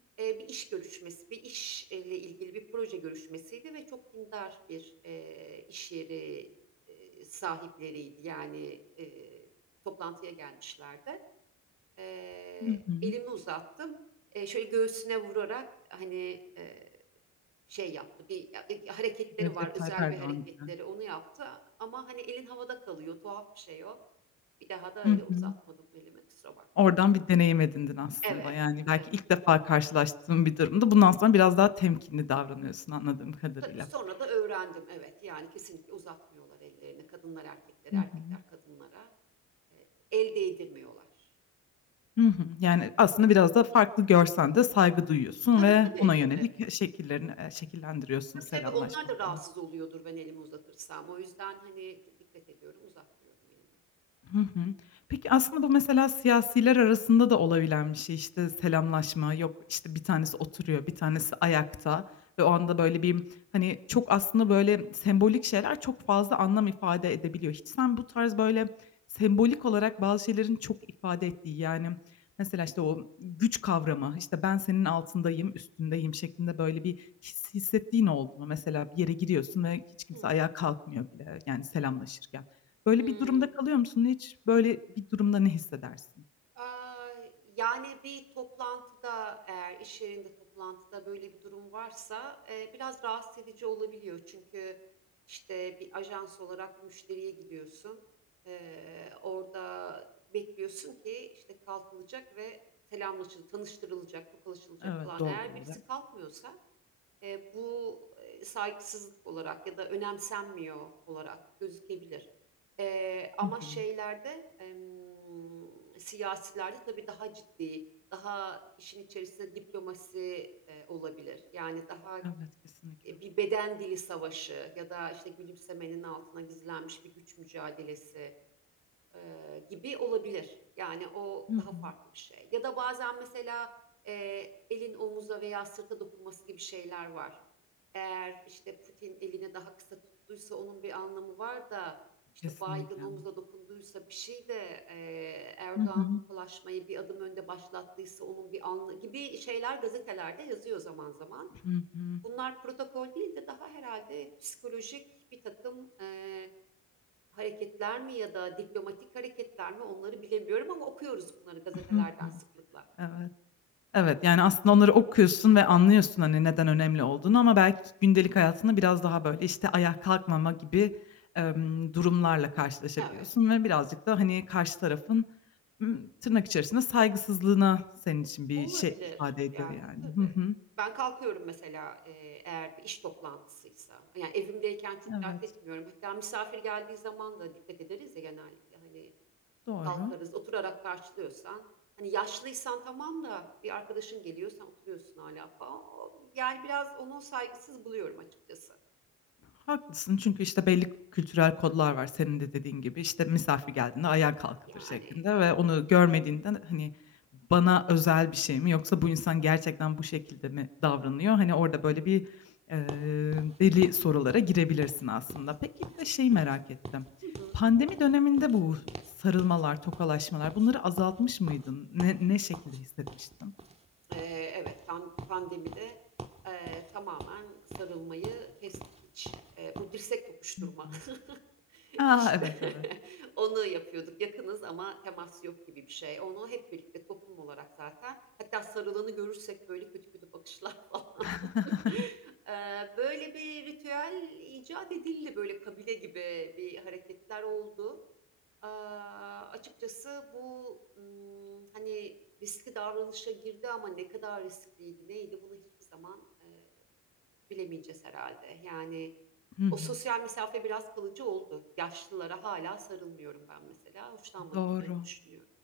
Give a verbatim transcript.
Eee, bir iş görüşmesi, bir iş ile ilgili bir proje görüşmesiydi ve çok dindar bir, eee, iş yeri, eee, sahipleriydi. Yani, eee, toplantıya gelmişlerdi. Hı Eee, hı. elimi uzattım. Eee, şöyle göğsüne vurarak, hani, eee, şey yaptı, bir ya eee, hareketleri var, Recep Tayyip özel bir Erdoğan gibi. hareketleri, onu yaptı ama, hani, elin havada kalıyor, tuhaf bir şey o. Bir daha da Hı öyle hı. uzatmadım elimi, kusura bakma. Oradan bir deneyim edindin aslında. Evet, Yani, belki evet. ilk defa karşılaştığın bir durumda. Bundan sonra biraz daha temkinli davranıyorsun anladığım Tabii, kadarıyla. sonra da öğrendim, evet. Yani, kesinlikle uzatmıyorlar ellerini kadınlar erkeklere, Hı hı. erkekler kadınlara. Eee, el değdirmiyorlar. Hı hı. Yani, aslında biraz da farklı görsen de saygı duyuyorsun Tabii, ve buna tabii, tabii. yönelik şekillerini eee, şekillendiriyorsun Tabii, tabii, onlar da selamlaşmalarını. rahatsız oluyordur ben elimi uzatırsam. O yüzden, hani, çok dikkat ediyorum, uzatmıyorum elimi. Hı hı. Peki, aslında bu mesela siyasiler arasında da olabilen bir şey. İşte, selamlaşma, yok, işte, bir tanesi oturuyor, bir tanesi ayakta ve o anda, böyle, bir, hani, çok aslında, böyle, sembolik şeyler çok fazla anlam ifade edebiliyor. Hiç sen bu tarz, böyle, sembolik olarak bazı şeylerin çok ifade ettiği, yani, mesela, işte, o güç kavramı, işte, "Ben senin altındayım, üstündeyim." şeklinde, böyle, bir his hissettiğin oldu mu? Mesela bir yere giriyorsun ve hiç kimse Hıı. ayağa kalkmıyor bile, yani, selamlaşırken. Böyle bir durumda Hımm. kalıyor musun hiç? Böyle bir durumda ne hissedersin? Aaa, yani, bir toplantıda, eğer iş yerinde toplantıda böyle bir durum varsa, eee, biraz rahatsız edici olabiliyor. Çünkü, işte, bir ajans olarak müşteriye gidiyorsun. Eee, orada bekliyorsun ki, işte, kalkılacak ve selamlaşıl tanıştırılacak, tokalaşılacak Evet, falan. doğal Eğer birisi olarak. kalkmıyorsa, eee, bu, eee, saygısızlık olarak ya da önemsenmiyor olarak gözükebilir. Eee, Hı ama hı. şeylerde, emm, siyasilerde tabii daha ciddi, daha işin içerisinde diplomasi, eee, olabilir. Yani, daha, Evet, kesinlikle. eee, bir beden dili savaşı ya da, işte, gülümsemenin altına gizlenmiş bir güç mücadelesi, eee, gibi olabilir. Yani, Hı o daha hı. farklı bir şey. Ya da bazen mesela, eee, elin omuza veya sırta dokunması gibi şeyler var. Eğer, işte, Putin elini daha kısa tuttuysa onun bir anlamı var da, işte, Biden Kesinlikle. omuza dokunduysa bir şey de, eee, Hı hı. Erdoğan tokalaşmayı bir adım önde başlattıysa onun bir anla gibi şeyler gazetelerde yazıyor zaman zaman. Hı hı. Bunlar protokol değil de daha herhâlde psikolojik birtakım, eee, hareketler mi ya da diplomatik hareketler mi onları bilemiyorum ama okuyoruz bunları Hı gazetelerden hı. sıklıkla. Evet. Evet, yani, aslında onları okuyorsun ve anlıyorsun, hani, neden önemli olduğunu ama belki gündelik hayatında biraz daha, böyle, işte, ayağa kalkmama gibi, emm, durumlarla Evet. karşılaşabiliyorsun ve birazcık da, hani, karşı tarafın, ımm, tırnak içerisinde saygısızlığına senin için bir şey Olabilir, ifade ediyor yani, yani. Hı tabii. hı. Ben kalkıyorum mesela, eee, eğer bir iş toplantısıysa. Yani, evimdeyken çok dert Evet. etmiyorum. Hatta misafir geldiği zaman da dikkat ederiz ya genellikle, hani, Doğru. kalkarız, oturarak karşılıyorsan, hani, yaşlıysan tamam da bir arkadaşın geliyor, sen oturuyorsun hâlâ falan. O yani, biraz onu saygısız buluyorum açıkçası. Haklısın çünkü, işte, belli kültürel kodlar var senin de dediğin gibi. İşte, misafir geldiğinde ayağa kalkılır Yani. şeklinde ve onu görmediğinden, hani, bana özel bir şey mi yoksa bu insan gerçekten bu şekilde mi davranıyor? Hani, orada böyle bir, eee, deli sorulara girebilirsin aslında. Peki, bir de şeyi merak ettim. Hı hı. Pandemi döneminde bu sarılmalar, tokalaşmalar bunları azaltmış mıydın? Ne ne şekilde hissetmiştin? Eee, evet, pan pandemide, eee, tamamen sarılmayı kestik hiç. Eee, bu dirsek Hı tokuşturma. hı. A! İşte, Evet, evet. onu yapıyorduk. Yakınız ama temas yok gibi bir şey. Onu hep birlikte toplum olarak zaten hatta sarılanı görürsek, böyle, kötü kötü bakışlar falan. Eee, böyle bir ritüel icat edildi. Böyle, kabile gibi bir hareketler oldu. Aaa, açıkçası bu, ımm, hani, riskli davranışa girdi ama ne kadar riskliydi, neydi bunu hiçbir zaman, eee, bilemeyeceğiz herhâlde. Yani, Hı o hı. sosyal mesafe biraz kalıcı oldu. Yaşlılara hâlâ sarılmıyorum ben mesela. Hoşlanmadığımı Doğru. düşünüyorum.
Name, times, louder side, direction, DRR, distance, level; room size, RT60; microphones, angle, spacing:
voice 1, 0.2-3.8 4.1-6.5 6.9-9.5 9.8-11.2 12.0-14.0 14.3-15.6 15.9-16.9 17.7-20.3 20.7-24.0 24.7-25.5 25.9-26.6 28.2-28.6 29.0-29.1 33.6-37.6 37.8-38.4 38.6-39.1 39.7-39.8 40.1-41.1 45.6-46.4 48.3-52.0 52.6-53.6 80.1-80.4 83.0-83.5 86.6-90.3 90.5-94.7 95.3-98.0 98.4-100.0 100.3-102.6 102.9-104.8 105.0-106.6 107.2-112.3 112.8-117.3 117.6-117.8 118.1-122.2 123.0-127.1 127.4-128.3 129.1-133.7 134.0-137.4 137.9-138.6 139.0-139.7 140.3-141.9 142.5-151.5 152.2-155.0 155.4-156.5 157.3-162.3 162.7-162.8 173.0-173.3 173.8-173.9 178.6-179.2 179.5-180.3 180.8-187.5 187.9-189.1 189.8-191.6 192.0-198.8 204.7-205.4 215.8-216.2 217.2-217.6 224.1-225.9 226.4-228.8 229.1-231.4 231.7-236.8 237.3-238.2 238.5-239.9 240.5-247.0 247.3-248.0 248.6-252.1 252.4-255.6 255.9-256.6 257.5-259.1 259.7-265.4, right 7 dB, 60° right, 11 dB, 3.2 m, -39 dB
voice 2, 12.6-13.1 19.4-19.5 19.8-20.7 25.0-25.5 26.8-33.8 37.9-38.4 42.2-48.4 54.3-54.7 55.1-62.0 62.4-63.2 63.5-68.7 69.1-70.7 71.0-72.0 72.4-76.9 77.2-77.6 77.9-79.8 80.2-82.4 82.9-86.0 104.8-105.4 122.2-122.5 122.8-122.9 131.5-131.9 142.4-142.8 145.8-146.2 151.6-152.2 161.9-162.3 163.0-163.3 163.9-167.7 168.0-170.9 171.3-173.0 173.4-175.2 175.8-178.9 179.2-180.6 185.1-185.4 189.7-190.1 199.7-200.9 201.1-206.9 207.5-212.2 212.7-215.6 216.0-216.6 216.9-217.0 217.5-218.8 219.2-222.8 223.2-223.5 230.6-231.0 232.0-232.5 241.2-241.6 259.6-259.7 264.5-265.1, left 9 dB, 55° left, 14 dB, 1.3 m, -26 dB
sound 1, 212.9-216.1 216.3-216.6 216.8-219.1 219.4-219.6 219.9-222.8 223.1-223.9 224.1-224.4 224.6-225.9 226.2-226.9 227.2-230.0, right 2 dB, 20° right, 2.1 m, -45 dB
28.5 x 20.5 x 6.0 m, 0.68 s
cardioid pair, 90°, 30 cm